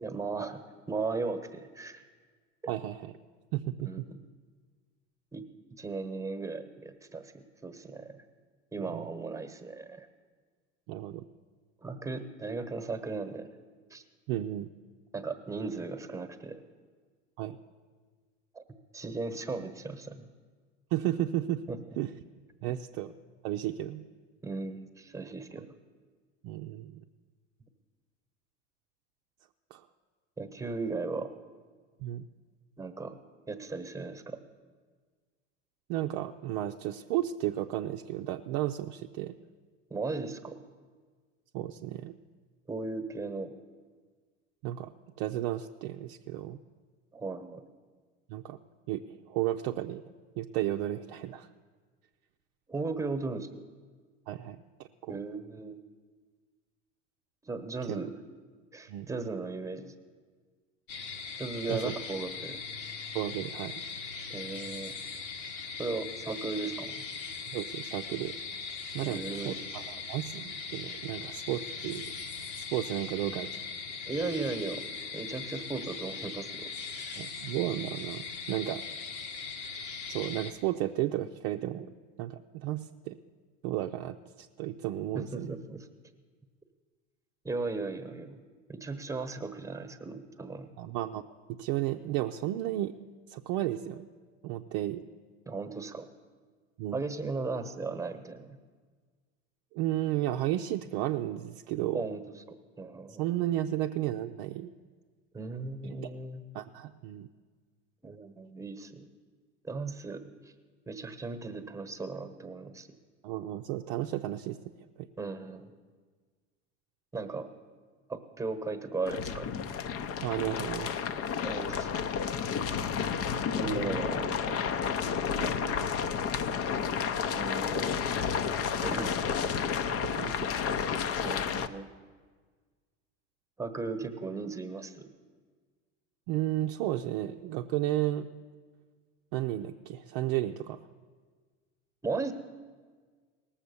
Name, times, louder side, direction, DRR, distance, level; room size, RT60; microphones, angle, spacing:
voice 1, 0.0-0.6 0.9-2.0 3.8-4.2 5.3-5.4 5.8-8.2 8.7-10.1 11.8-13.5 13.9-14.0 15.1-16.6 18.5-18.6 18.9-20.3 21.7-21.8 24.4-25.7 30.4-31.3 32.8-33.2 33.5-34.4 39.9-40.6 42.7-43.6 47.1-47.6 52.7-53.6 55.1-55.8 57.4-58.1 58.7-59.9 61.4-62.6 64.3-64.9 65.8-66.9 69.0-69.6 74.1-74.8 75.1-77.2 85.1-85.9 87.4-88.4 88.7-90.7 95.5-96.1 96.9-98.6 101.9-102.2 102.8-103.2 105.3-106.4 108.0-109.1 109.6-110.2 110.9-112.9 115.2-115.7 117.1-117.5 118.1-119.5 121.4-121.9 123.5-124.6 127.1-127.9 128.8-129.1 131.2-131.9 133.6-135.1 142.0-142.3, right 3 dB, 10° right, 8 dB, 1.1 m, -36 dB
voice 2, 2.7-3.1 3.5-3.9 8.9-9.0 10.9-11.2 14.3-14.7 17.4-17.6 20.9-21.6 22.0-22.1 22.6-23.1 23.4-24.0 26.4-27.0 29.7-29.8 32.0-32.2 35.9-39.4 41.5-42.1 44.6-44.9 45.2-46.6 48.3-48.6 48.9-50.0 50.4-51.5 54.3-55.2 57.9-58.0 58.9-59.1 61.7-61.9 63.1-63.8 67.5-68.3 68.9-72.1 72.7-73.7 77.2-78.8 80.1-81.9 82.2-83.2 83.6-85.5 90.8-91.2 91.6-92.9 93.3-94.1 94.4-95.0 96.8-97.0 99.7-102.1 103.2-104.7 105.9-106.1 106.5-107.3 113.2-114.6 115.0-115.1 120.2-121.0 123.7-123.9 125.4-126.0 130.1-130.8 136.3-138.3 139.3-140.8, right 13 dB, 60° right, 3 dB, 0.6 m, -33 dB
sound 1, 60.9-80.5, left 5 dB, 80° left, 1.5 m, -40 dB
sound 2, 119.0-131.7, left 7 dB, 40° left, 0.7 m, -31 dB
18.0 x 7.2 x 7.0 m, 1.5 s
hypercardioid pair, 95°, 36 cm